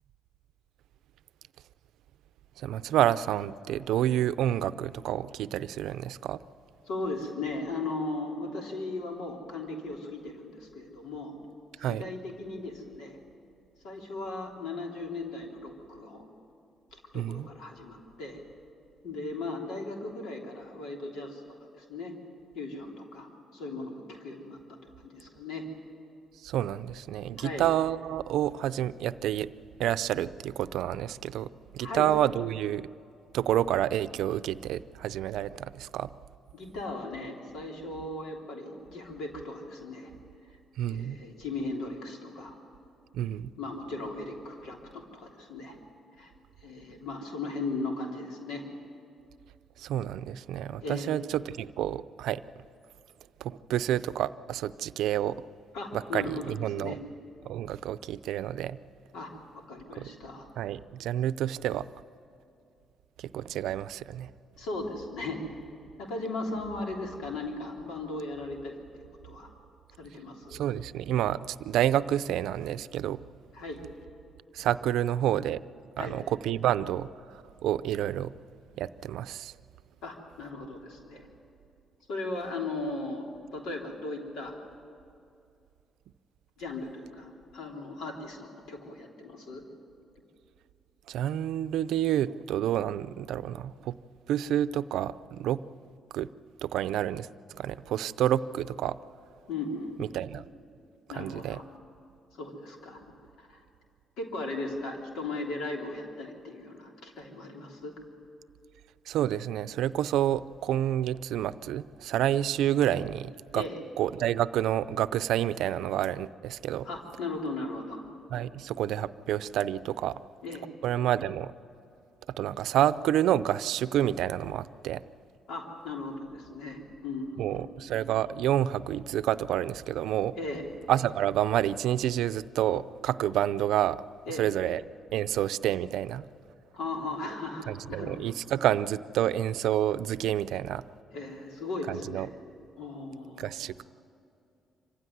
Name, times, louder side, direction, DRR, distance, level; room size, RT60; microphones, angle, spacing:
voice 1, 2.6-6.4 11.8-12.0 17.1-17.5 26.4-29.5 29.8-31.5 31.7-32.9 33.3-36.1 40.8-41.2 43.1-43.5 49.8-52.4 53.4-55.4 55.9-57.0 57.5-58.8 60.0-60.1 60.6-61.9 63.2-64.3 70.5-73.2 74.5-75.6 76.0-78.3 78.8-79.5 91.1-94.0 94.3-95.6 96.1-96.3 96.6-99.0 100.0-100.4 101.1-101.6 109.1-113.6 114.0-116.9 118.3-120.2 120.8-121.5 122.4-125.0 127.4-130.3 130.9-134.0 134.4-134.8 135.1-136.2 137.7-140.8 141.9-142.3 143.4-143.9, right 11 dB, 85° right, 15 dB, 0.5 m, -29 dB
voice 2, 6.9-11.3 11.8-13.2 13.8-16.3 16.9-18.4 19.0-21.4 21.7-22.1 22.5-25.7 27.4-27.7 31.8-32.1 36.5-40.1 40.9-42.6 43.6-45.8 46.2-46.3 46.6-48.6 50.8-51.1 55.7-57.0 59.1-59.3 59.7-60.5 64.6-65.4 66.0-69.5 70.0-70.6 73.5-73.8 76.0-76.2 80.0-81.3 82.1-83.2 83.5-84.5 86.6-89.6 99.5-100.1 101.1-101.6 102.4-103.0 103.4-103.6 104.2-108.0 113.5-113.8 116.8-118.0 120.4-120.7 125.5-127.6 130.4-130.6 134.3-134.5 136.7-138.3 141.1-142.3 142.8-143.5, left 2 dB, 85° left, 1 dB, 3.3 m, -37 dB
25.5 x 16.0 x 9.4 m, 2.5 s
cardioid pair, 90°, 0 cm